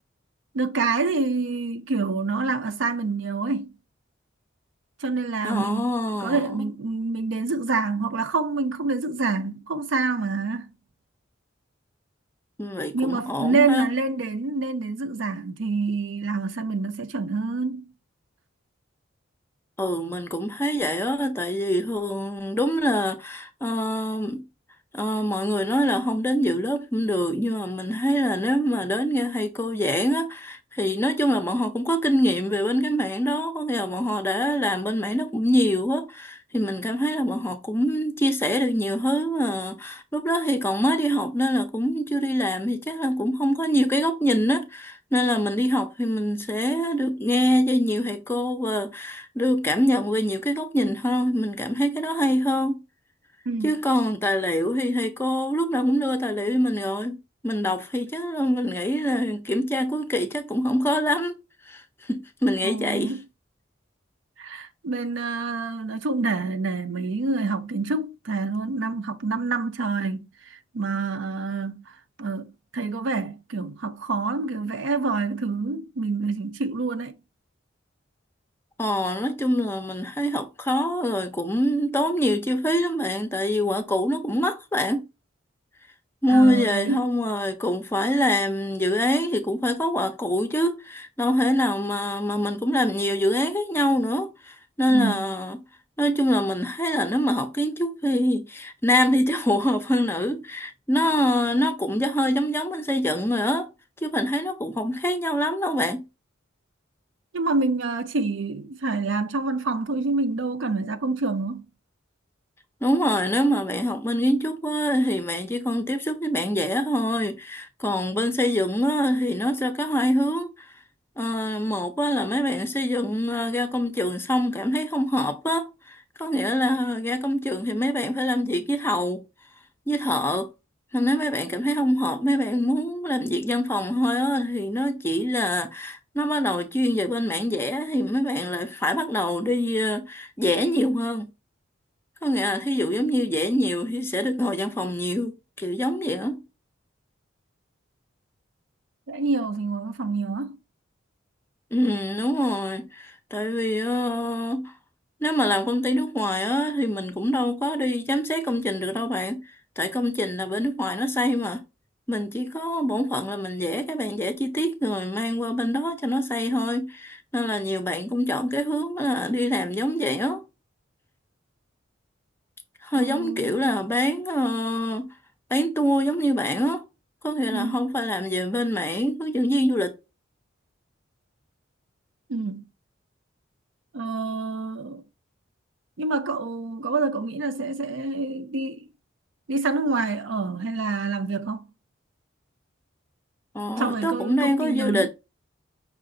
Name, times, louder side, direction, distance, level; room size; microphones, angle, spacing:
voice 1, 0.5-3.7 5.0-5.8 6.2-10.7 12.9-17.9 53.5-53.7 62.6-63.2 64.4-77.2 86.3-87.0 94.9-95.2 107.3-111.7 149.1-150.6 172.9-173.6 177.5-177.8 182.3-182.7 183.9-185.0 186.0-188.9 189.5-191.7 193.8-195.1, right 3 dB, 80° right, 0.5 m, -27 dB
voice 2, 5.4-6.7 12.6-13.9 19.8-24.4 24.9-52.8 53.6-57.2 57.4-61.4 61.7-63.1 78.8-85.1 86.2-95.6 96.0-103.7 104.0-106.0 112.8-120.7 121.2-129.2 129.9-130.5 130.9-141.3 142.2-146.4 151.7-154.7 155.2-161.6 162.1-170.4 172.8-175.1 175.5-176.8 177.2-179.9 193.5-195.1, equal, 10° left, 0.5 m, -25 dB
5.6 x 2.5 x 3.8 m
head